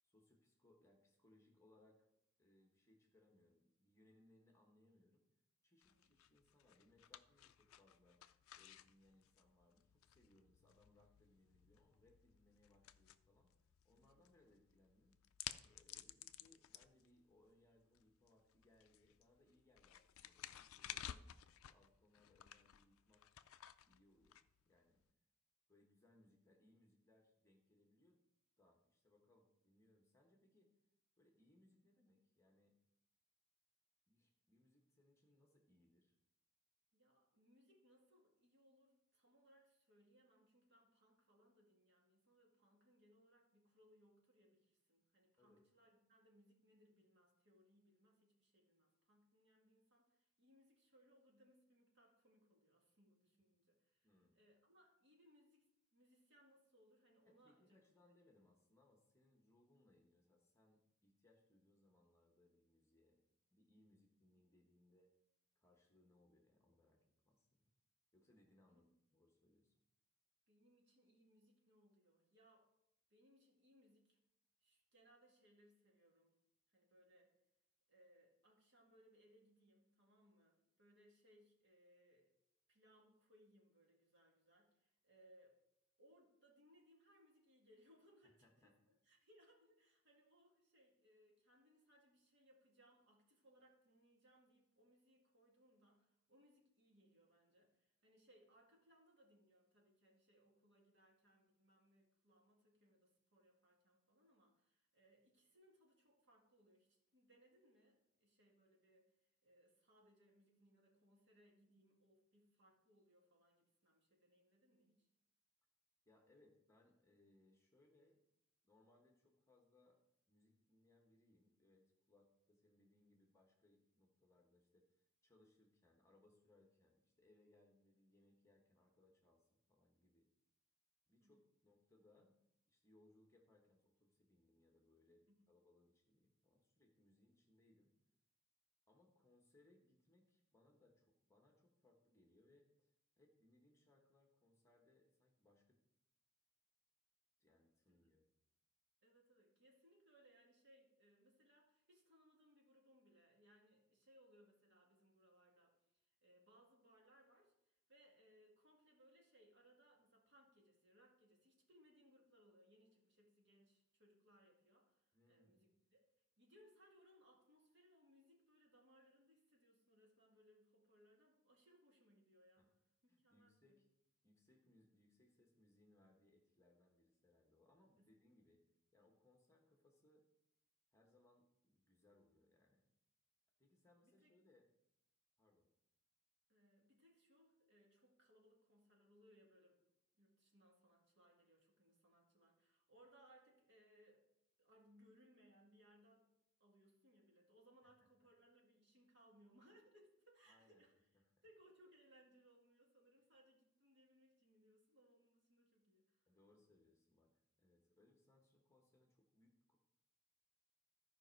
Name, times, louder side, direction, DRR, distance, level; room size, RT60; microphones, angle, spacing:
voice 1, 0.0-2.1 2.4-5.2 5.6-8.2 8.5-13.5 13.8-15.2 15.6-21.2 21.7-23.3 23.9-24.4 24.6-25.0 25.7-28.2 28.6-30.8 31.2-32.8 34.1-36.1 45.4-45.7 54.0-54.4 57.2-63.2 63.5-65.1 65.5-67.7 68.1-69.8 88.2-88.9 116.0-118.2 118.6-120.0 120.3-130.3 131.1-132.4 132.7-137.9 138.9-145.8 147.4-148.3 165.1-165.6 172.6-172.7 173.1-173.8 174.2-178.6 178.9-180.3 180.9-182.9 183.6-184.7 185.4-185.7 197.8-197.9 200.5-200.8 201.1-201.3 206.3-209.8, left 1 dB, 15° left, 1 dB, 1.2 m, -73 dB
sound 1, 5.8-25.0, left 11 dB, 65° left, 0.4 m, -57 dB
voice 2, 36.9-54.1 54.3-55.7 55.9-57.8 68.7-68.8 70.5-72.7 73.1-74.2 74.6-76.3 76.7-77.3 77.9-82.3 82.7-85.6 86.0-88.7 89.1-109.1 109.4-115.1 131.2-131.4 135.3-135.4 147.9-148.1 149.0-155.8 156.2-166.0 166.4-172.7 173.2-173.8 178.0-178.1 184.0-184.3 186.5-189.8 190.2-194.2 194.6-196.3 196.6-200.9 201.4-206.3, equal, 50° right, 0 dB, 2.0 m, -71 dB
13.5 x 5.2 x 4.5 m, 0.79 s
head